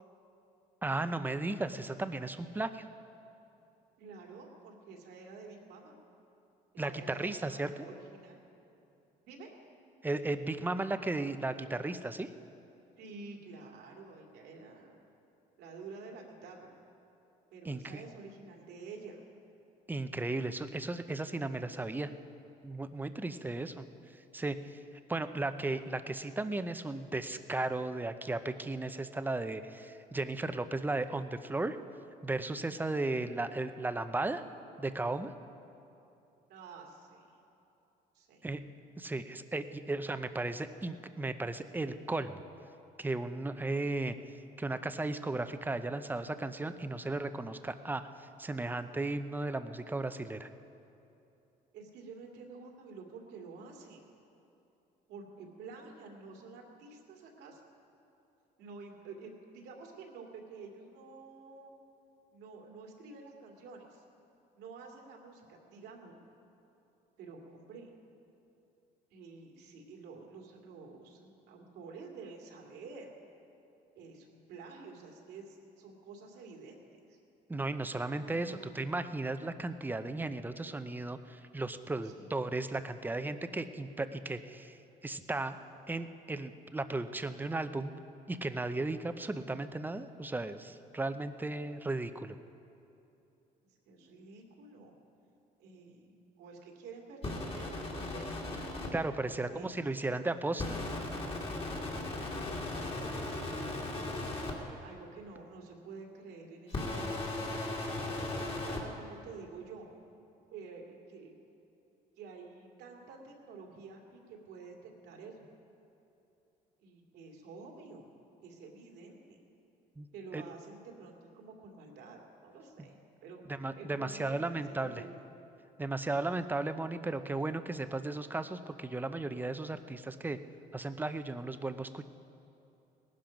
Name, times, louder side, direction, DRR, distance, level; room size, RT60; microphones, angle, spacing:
voice 1, 0.8-2.9 6.8-7.7 10.0-12.3 17.6-18.0 19.9-22.1 22.6-23.8 24.3-24.8 25.1-31.8 32.2-34.4 34.8-35.3 38.4-38.6 39.0-42.4 43.0-50.5 77.5-84.7 85.0-85.5 85.9-87.9 88.3-92.4 98.9-100.8 120.0-120.1 120.3-120.4 123.6-125.0 125.8-130.4 130.7-132.0, right 2 dB, 10° right, 10 dB, 0.6 m, -35 dB
voice 2, 4.0-6.0 6.7-8.4 9.2-9.5 13.0-15.0 15.6-16.7 17.5-19.2 23.4-23.5 36.5-37.4 38.1-38.4 51.7-54.1 55.1-57.6 58.6-61.7 62.3-64.0 64.6-66.2 67.2-67.9 69.1-73.1 73.9-76.8 77.1-77.2 78.2-78.7 82.0-82.3 93.9-94.9 95.6-98.4 99.2-100.2 102.5-104.0 104.8-107.4 108.0-109.9 110.5-111.3 112.2-115.5 116.8-118.0 118.4-119.4 120.1-123.4 123.8-125.2, right 4 dB, 85° right, 1 dB, 2.5 m, -49 dB
sound 1, 97.2-98.9 100.6-104.5 106.7-108.8, left 2 dB, 35° left, 2.6 m, -37 dB
19.0 x 11.5 x 5.2 m, 2.8 s
cardioid pair, 110°, 17 cm